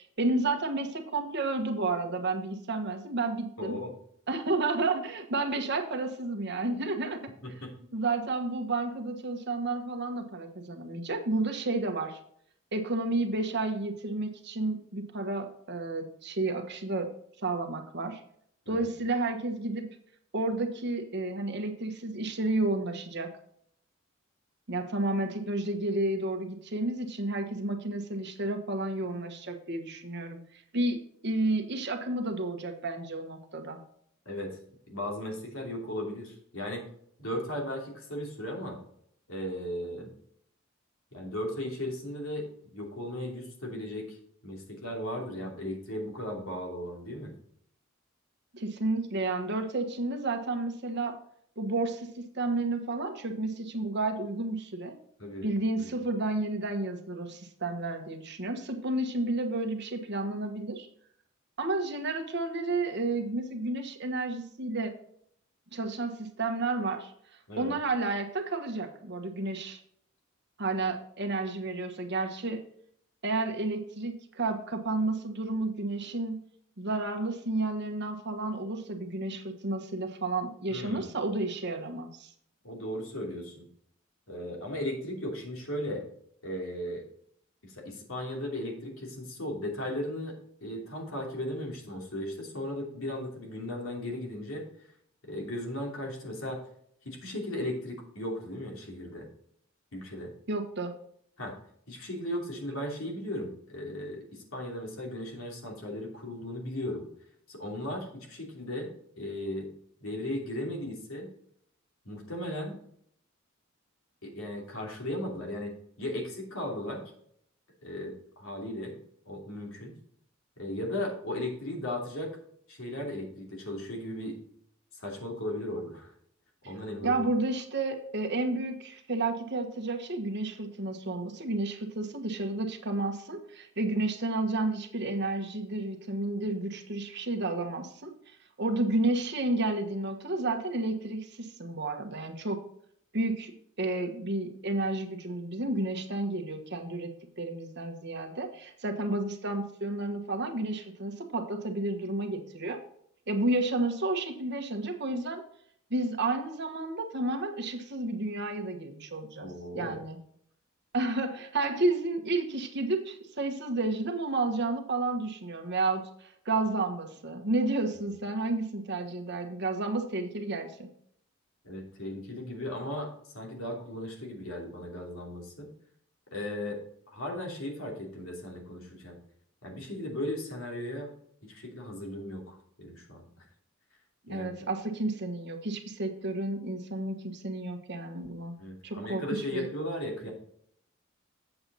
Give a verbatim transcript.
Benim zaten meslek komple öldü bu arada. Ben bilgisayar mühendisiyim. Ben bittim. Oo. Ben beş ay parasızım yani. Zaten bu bankada çalışanlar falan da para kazanamayacak. Burada şey de var. Ekonomiyi beş ay yitirmek için bir para e, şeyi akışı da sağlamak var. Hmm. Dolayısıyla herkes gidip oradaki e, hani elektriksiz işlere yoğunlaşacak. Ya tamamen teknolojide geriye doğru gideceğimiz için herkes makinesel işlere falan yoğunlaşacak diye düşünüyorum. Bir e, iş akımı da doğacak bence o noktada. Evet, bazı meslekler yok olabilir. Yani dört ay belki kısa bir süre ama eee, yani dört ay içerisinde de yok olmaya yüz tutabilecek meslekler vardır. Yani elektriğe bu kadar bağlı olan değil mi? Kesinlikle yani dört ay içinde zaten mesela bu borsa sistemlerinin falan çökmesi için bu gayet uygun bir süre. Tabii. Bildiğin sıfırdan yeniden yazılır o sistemler diye düşünüyorum. Sırf bunun için bile böyle bir şey planlanabilir. Ama jeneratörleri e, mesela güneş enerjisiyle çalışan sistemler var. Onlar Evet. hala ayakta kalacak. Bu arada güneş hala enerji veriyorsa. Gerçi eğer elektrik kap- kapanması durumu güneşin zararlı sinyallerinden falan olursa bir güneş fırtınasıyla falan yaşanırsa Hmm. o da işe yaramaz. O doğru söylüyorsun. Ee, ama elektrik yok. Şimdi şöyle, e, mesela İspanya'da bir elektrik kesintisi oldu. Detaylarını e, tam takip edememiştim o süreçte. Sonra da bir anda tabii gündemden geri gidince e, gözümden kaçtı. Mesela hiçbir şekilde elektrik yoktu değil mi şehirde, ülkede? Yoktu. Ha, hiçbir şekilde yoksa şimdi ben şeyi biliyorum. Ee, İspanya'da mesela güneş enerji santralleri kurulduğunu biliyorum. Mesela onlar hiçbir şekilde e, devreye giremediyse muhtemelen e, yani karşılayamadılar. Yani ya eksik kaldılar e, haliyle o mümkün. E, ya da o elektriği dağıtacak şeyler de elektrikle çalışıyor gibi bir saçmalık olabilir orada. Ondan emin Ya olamıyorum. burada işte e, en büyük felaketi yaratacak şey güneş fırtınası olması. Güneş fırtınası dışarıda çıkamazsın ve güneşten alacağın hiçbir enerjidir, vitamindir, güçtür hiçbir şey de alamazsın. Orada güneşi engellediğin noktada zaten elektriksizsin bu arada. Yani çok büyük e, bir enerji gücümüz bizim güneşten geliyor kendi ürettiklerimizden ziyade. Zaten baz istasyonlarını falan güneş fırtınası patlatabilir duruma getiriyor. Ya bu yaşanırsa o şekilde yaşanacak. O yüzden biz aynı zamanda tamamen ışıksız bir dünyaya da girmiş olacağız. Oo. Yani herkesin ilk iş gidip sayısız derecede mum alacağını falan düşünüyorum. Veyahut gaz lambası. Ne diyorsun sen? Hangisini tercih ederdin? Gaz lambası tehlikeli gerçi. Evet, tehlikeli gibi ama sanki daha kullanışlı gibi geldi bana gaz lambası. Ee, harbiden şeyi fark ettim de seninle konuşurken. Yani bir şekilde böyle bir senaryoya hiçbir şekilde hazırlığım yok benim şu an. Yani Evet, aslında kimsenin yok. Hiçbir sektörün, insanın kimsenin yok yani buna. evet, Çok Amerika'da korkunç şey bir... yapıyorlar ya, kıya-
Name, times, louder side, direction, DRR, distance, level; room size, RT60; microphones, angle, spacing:
voice 1, 0.0-3.8 4.3-7.3 7.9-12.2 12.7-17.1 17.4-18.2 18.7-19.9 20.3-23.3 24.7-31.0 31.2-33.8 48.5-51.2 51.6-54.9 55.4-60.9 61.6-64.9 65.7-67.1 67.6-69.8 70.6-72.6 73.2-76.4 76.8-82.3 100.5-100.9 127.0-142.6 143.1-143.5 143.8-152.8 153.3-155.4 155.9-159.5 159.7-160.2 160.9-170.9 184.3-188.5 188.8-189.7, right 2 dB, 55° right, 5 dB, 1.3 m, -31 dB
voice 2, 3.6-3.9 7.4-7.7 18.7-18.9 34.2-34.6 34.9-36.8 37.2-38.8 39.3-40.1 41.1-42.4 42.7-44.2 44.4-47.3 55.2-55.5 55.8-56.0 67.5-67.7 80.7-81.1 82.6-83.7 84.3-86.0 86.4-87.0 87.6-90.3 90.6-94.6 95.2-96.6 97.0-99.3 99.9-100.3 101.4-101.5 101.9-107.0 107.5-109.7 110.0-111.3 112.0-112.8 114.2-117.0 117.8-119.0 119.2-119.9 120.6-122.3 122.7-124.4 124.9-126.1 126.6-127.2 159.4-160.0 171.6-175.7 176.3-176.8 177.1-179.1 179.6-181.1 181.4-183.2 184.3-184.5 188.6-190.3, left 1 dB, 75° left, 0 dB, 2.8 m, -36 dB
8.0 x 7.8 x 4.0 m, 0.66 s
head